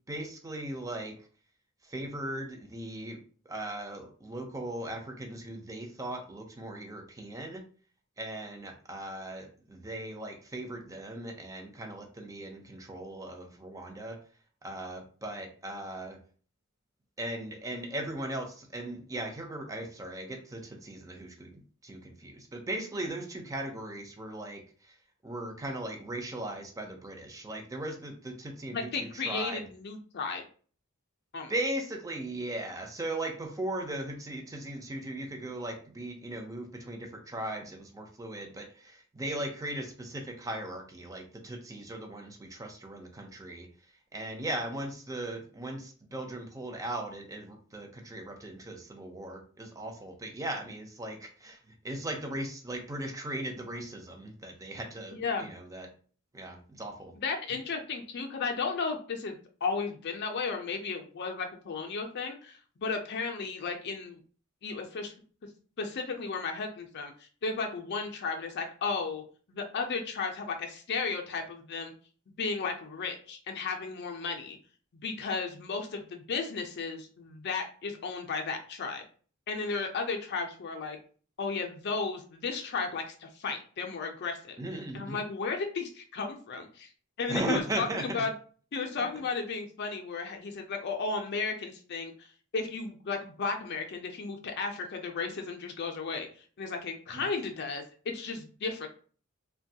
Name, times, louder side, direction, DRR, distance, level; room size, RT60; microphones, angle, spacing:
voice 1, 0.1-1.2 1.8-7.6 8.2-14.2 14.6-16.2 17.2-24.9 25.2-29.7 31.5-43.7 44.1-55.9 56.3-57.1 84.6-85.2 87.3-88.3 89.0-89.1, right 1 dB, 15° right, 4 dB, 0.4 m, -38 dB
voice 2, 28.7-30.4 31.3-31.5 55.1-55.5 57.1-59.4 59.6-64.2 64.6-65.1 65.8-69.2 69.5-71.9 72.4-74.6 75.0-79.0 79.5-81.0 81.4-84.6 84.9-86.9 87.2-88.3 88.7-92.3 92.5-96.3 96.6-98.9, left 4 dB, 50° left, 4 dB, 0.4 m, -34 dB
3.1 x 2.2 x 2.7 m, 0.42 s
head